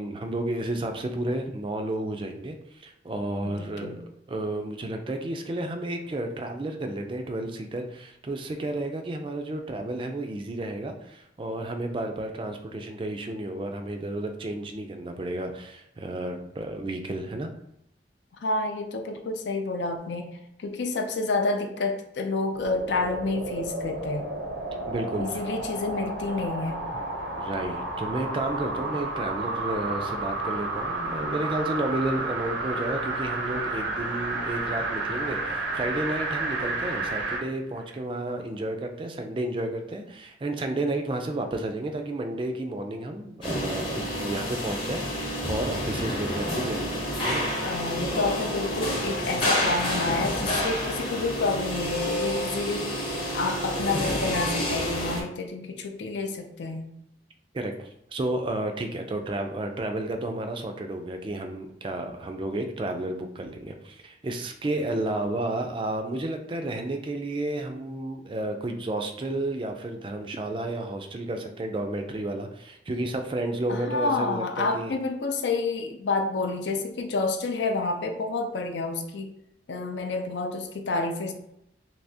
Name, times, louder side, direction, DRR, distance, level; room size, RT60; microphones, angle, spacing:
voice 1, 0.0-3.9 4.3-17.5 24.9-25.4 27.4-47.5 57.5-74.9, right 1 dB, 25° right, 5 dB, 0.3 m, -32 dB
voice 2, 3.4-4.0 18.4-24.3 25.2-26.8 47.6-52.9 53.3-56.9 73.7-79.3 79.7-81.3, left 3 dB, 75° left, 5 dB, 0.5 m, -29 dB
sound 1, 22.5-37.5 37.9-38.0, right 2 dB, 85° right, 0.7 m, -31 dB
sound 2, 43.4-55.2, equal, 30° left, 0.8 m, -29 dB
3.3 x 2.8 x 2.7 m, 0.78 s
head